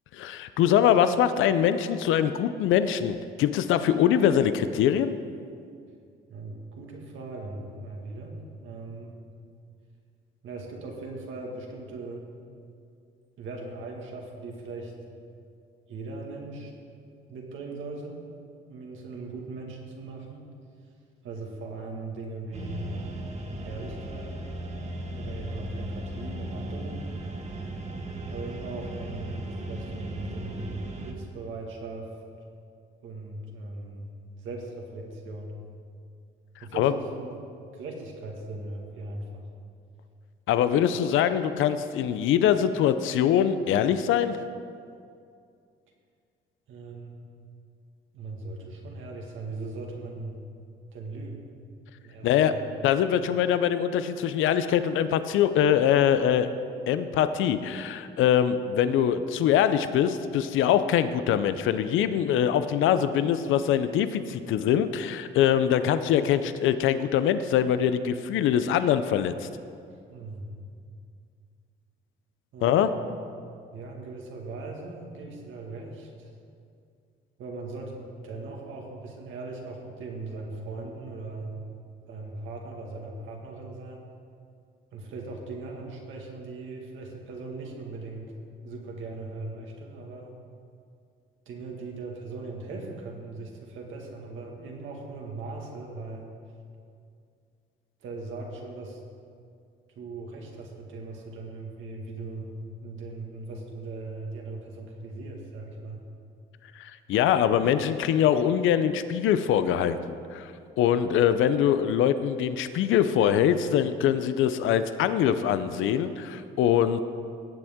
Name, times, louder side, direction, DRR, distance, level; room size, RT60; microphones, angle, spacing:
voice 1, 0.1-5.2 36.8-36.9 40.5-44.4 52.2-52.5 52.8-56.5 56.9-69.5 72.6-72.9 106.8-110.0 110.3-110.5 110.8-117.0, left 9 dB, 85° left, 12 dB, 0.5 m, -23 dB
voice 2, 6.3-9.2 10.4-12.3 13.4-14.9 15.9-16.7 17.3-18.3 18.7-20.5 21.2-23.1 23.6-24.4 25.1-27.1 28.3-32.1 33.0-34.1 34.4-35.5 36.6-37.4 37.7-39.4 46.7-47.2 48.1-50.4 50.9-51.4 52.0-52.7 70.1-70.5 72.5-73.1 73.7-76.3 77.4-81.6 82.1-84.1 84.9-88.3 88.6-90.4 91.5-96.3 98.0-99.0 100.0-102.5 102.8-106.0 107.5-107.7, right 3 dB, 80° right, 0 dB, 1.9 m, -39 dB
sound 1, 22.5-31.1, right 1 dB, 35° right, 1.3 m, -36 dB
17.5 x 7.7 x 3.6 m, 2.3 s
cardioid pair, 90°, 20 cm